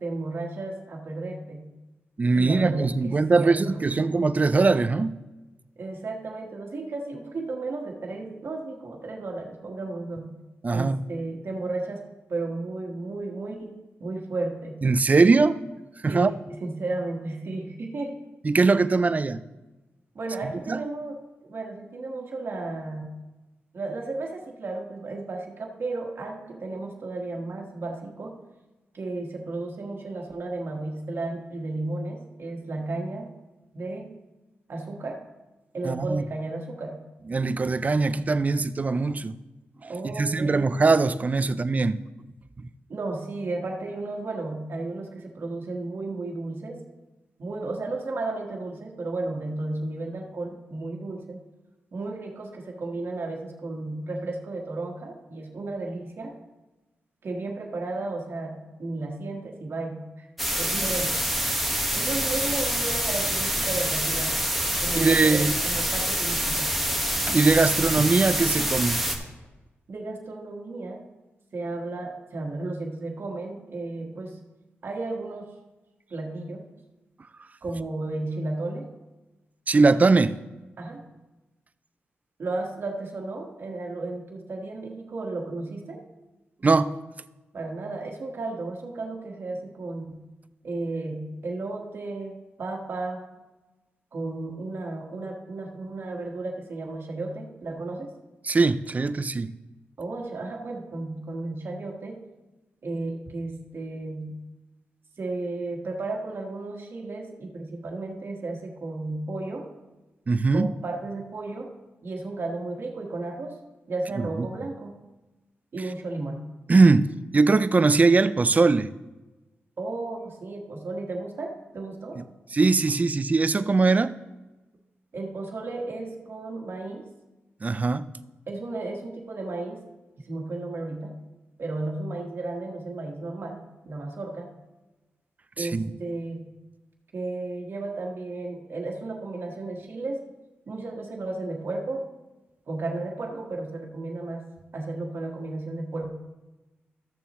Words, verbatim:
te emborrachas a perderte. Mira, con La cincuenta pesos, que son como tres dólares, ¿no? Exactamente, no, sí, casi un poquito menos de tres, no, sí, como tres dólares, pongámoslo. Ajá. Este, te emborrachas, pero muy, muy, muy, muy fuerte. ¿En serio? Ajá. Sí, sinceramente, sí. ¿Y qué es lo que toman allá? Bueno, aquí ¿Cerveza? tenemos, bueno, se tiene mucho la, la, la cerveza, sí, claro, pues es básica, pero algo que tenemos todavía más básico, que se produce mucho en la zona de Mahuixtlán y de Limones, es la caña de azúcar, el alcohol de Ah, caña de azúcar. el licor de caña, aquí también se toma mucho. Y se Ok. hacen remojados con eso también. No, sí, aparte hay unos, bueno, hay unos que se producen muy, muy dulces, muy, o sea, no extremadamente dulces, pero bueno, dentro de su nivel de alcohol, muy dulces, muy ricos que se combinan a veces con refresco de toronja y es una delicia que bien preparada, o sea, ni la sientes y bye. Es muy, es un, es una muy buena característica de la ciudad, Y como, de, como parte turística. y de gastronomía, ¿qué se come? De gastronomía se habla, se habla, lo siento, se comen, eh, pues hay algunos platillos como el chilatole, Chilatone. ajá, ¿lo has, lo te sonó en, el- en tu estadía en México? ¿Lo conociste? No. Para nada, es un caldo, es un caldo que se hace con eh, elote, papa, con una, una, una, una verdura que se llama chayote, ¿la conoces? Sí, chayote sí. O, ajá, bueno, con, con el chayote, eh, que este, se prepara con algunos chiles y principalmente se hace con pollo, con Ujú. partes de pollo, y es un caldo muy rico y con arroz, ya sea Qué rojo o rico. blanco, y mucho limón. Yo creo que conocía ya el pozole. Oh, sí, el pozole, ¿te gusta? ¿Te gustó? Sí, sí, sí, sí, sí. ¿Eso cómo era? El pozole es con maíz, Ajá. es un, es un tipo de maíz, que se me fue el nombre ahorita, pero no es un maíz grande, no es el maíz normal, la mazorca, Sí. este, que lleva también, es una combinación de chiles, muchas veces lo hacen de puerco, con carne de puerco, pero se recomienda más hacerlo con la combinación de puerco.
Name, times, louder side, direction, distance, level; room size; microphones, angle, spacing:
voice 1, 0.0-1.7 2.3-3.9 5.8-10.4 10.7-14.8 16.1-18.2 20.1-21.2 21.5-23.1 23.7-28.4 28.9-33.3 33.7-34.2 34.7-35.2 35.7-37.0 39.9-40.7 41.4-41.5 42.9-46.9 47.4-51.4 51.9-56.4 57.2-60.3 60.6-61.2 61.9-64.4 64.8-66.7 69.9-71.1 71.5-74.4 74.8-75.5 76.1-76.6 77.6-78.9 80.1-80.3 80.8-81.0 82.4-86.0 87.5-90.2 90.6-93.3 94.1-98.1 100.0-102.3 102.8-104.4 105.2-109.7 110.5-113.6 113.9-115.0 115.7-116.4 119.8-122.2 125.1-127.1 128.5-129.9 130.2-131.1 131.6-134.5 135.6-136.5 137.1-140.2 140.7-142.1 142.7-144.5 144.7-146.1, right 2 dB, 60° right, 1.5 m, -34 dB
voice 2, 2.2-5.2 10.6-11.0 14.8-15.6 16.0-16.3 18.4-19.4 20.7-20.8 35.8-36.2 37.3-39.4 39.8-42.0 64.9-65.5 67.3-69.0 79.7-80.3 86.6-86.9 98.4-99.5 110.3-110.7 114.2-114.5 116.7-118.9 122.2-122.3 122.5-124.2 127.6-128.1 135.6-135.9, right 3 dB, 35° right, 0.4 m, -21 dB
sound 1, 60.4-69.2, equal, ahead, 1.5 m, -26 dB
14.0 x 6.9 x 3.1 m
cardioid pair, 70°, 4 cm